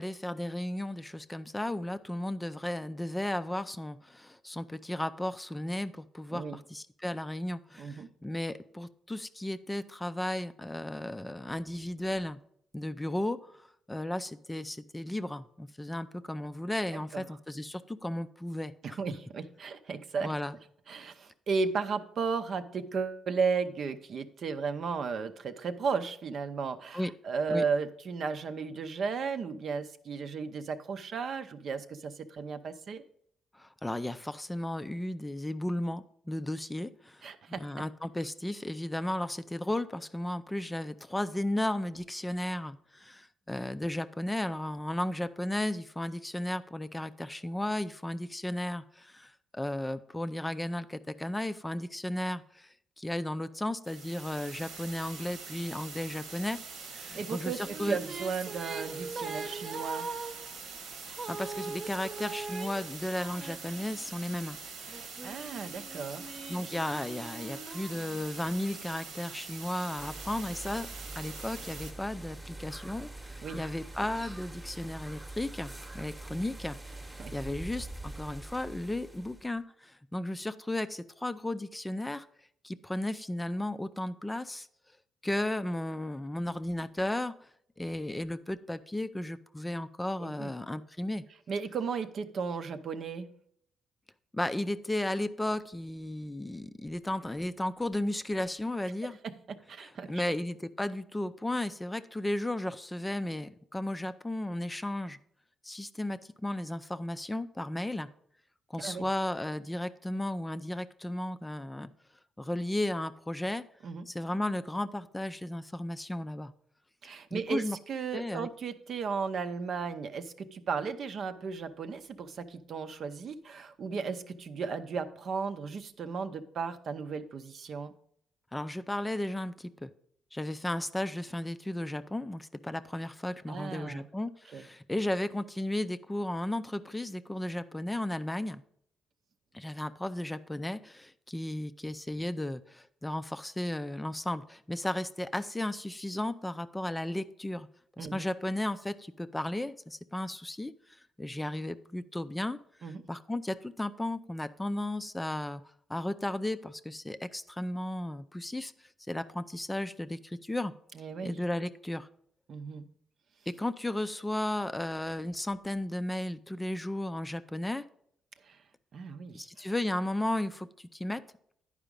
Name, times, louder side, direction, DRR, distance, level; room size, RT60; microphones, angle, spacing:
voice 1, 0.0-12.4 12.7-19.0 20.2-20.5 26.9-27.1 27.5-27.6 33.5-37.3 37.6-58.0 61.3-64.6 66.5-70.9 71.2-76.8 77.3-82.3 82.6-84.7 85.2-87.5 87.8-91.2 94.3-99.2 99.8-105.2 105.6-108.1 108.7-111.9 112.4-113.6 114.1-116.5 117.3-117.8 118.1-118.5 128.5-129.9 130.3-138.6 139.5-147.7 148.0-150.7 151.2-155.6 155.9-160.7 161.2-162.1 163.5-167.8 169.3-171.2, left 1 dB, 10° left, 11 dB, 0.4 m, -34 dB
voice 2, 7.8-8.1 17.1-17.2 18.8-20.3 20.9-33.0 37.2-37.6 57.1-60.1 64.9-66.3 73.4-73.7 77.2-77.3 90.2-90.5 91.5-93.3 99.2-100.2 108.8-109.1 113.8-114.1 117.0-127.9 133.5-134.1 134.5-134.6 148.0-148.3 152.8-153.0 160.9-161.4 162.5-162.9 168.5-168.6 168.9-169.7, right 5 dB, 55° right, 10 dB, 0.6 m, -35 dB
sound 1, 53.8-71.9, right 5 dB, 90° right, 1.4 m, -44 dB
Female singing, 57.3-64.2 64.9-68.6, right 4 dB, 40° right, 0.9 m, -42 dB
sound 2, 70.0-79.6, right 2 dB, 15° right, 1.0 m, -44 dB
10.0 x 4.9 x 5.2 m, 0.67 s
cardioid pair, 90°, 0 cm